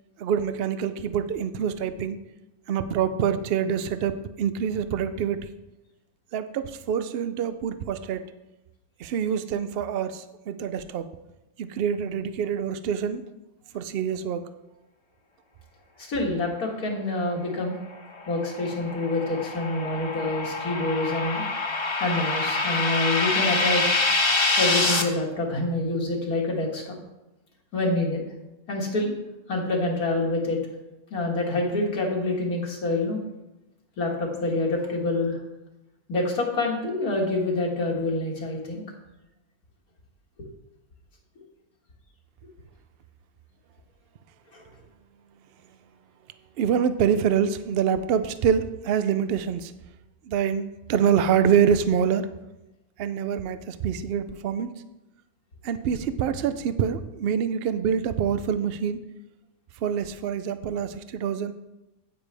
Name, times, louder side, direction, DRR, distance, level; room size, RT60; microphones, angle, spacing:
voice 1, 0.2-2.2 2.7-5.5 6.3-8.3 9.0-11.1 11.6-13.2 13.7-14.5 46.6-49.7 50.3-52.3 53.0-54.7 55.6-59.0 59.8-61.5, right 8 dB, 60° right, 12 dB, 0.6 m, -25 dB
voice 2, 16.0-17.7 18.3-21.5 22.0-23.9 24.6-27.0 27.7-28.2 28.7-29.1 29.5-30.6 31.1-33.2 34.0-35.4 36.1-38.8 40.4-40.5 41.4-41.5 44.5-44.6, left 2 dB, 75° left, -1 dB, 2.2 m, -27 dB
sound 1, 18.2-25.0, left 3 dB, 35° left, 0.4 m, -26 dB
9.1 x 8.9 x 3.4 m, 0.98 s
omnidirectional pair, 1.6 m